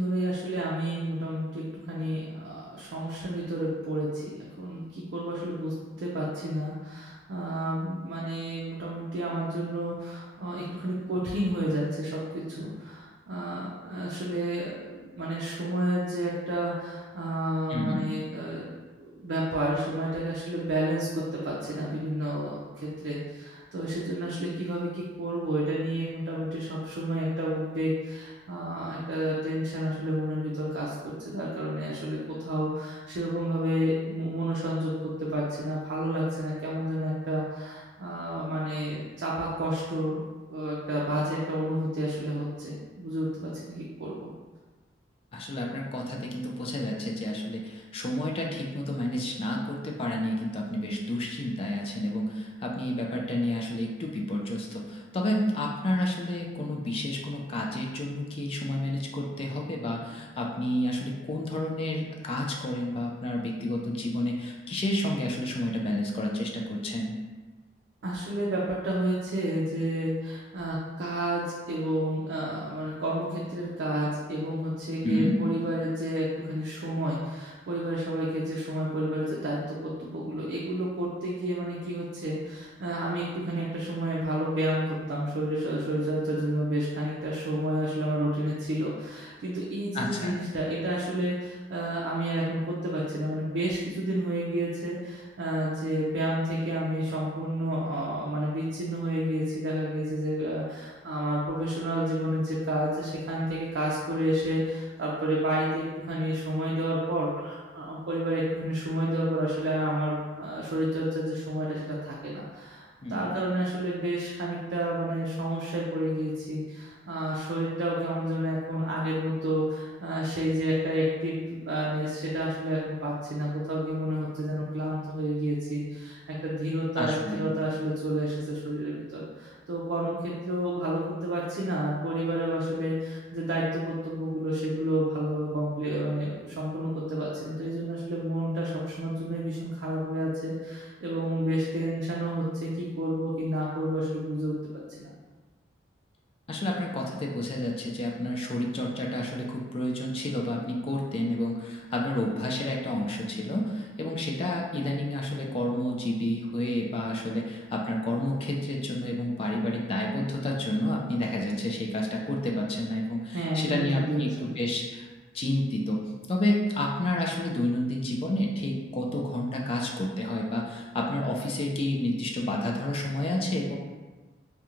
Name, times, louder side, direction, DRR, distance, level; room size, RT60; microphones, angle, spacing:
voice 1, 0.0-4.3 4.6-18.6 19.2-40.2 40.5-44.3 68.0-144.6 145.0-145.1 163.3-164.5, right 1 dB, 70° right, -5 dB, 0.4 m, -30 dB
voice 2, 17.7-18.0 45.3-67.1 75.0-75.4 89.9-90.4 113.0-113.4 127.0-127.5 146.5-165.1 165.3-173.8, left 1 dB, 30° left, 0 dB, 0.3 m, -30 dB
2.4 x 2.2 x 2.9 m, 1.3 s
head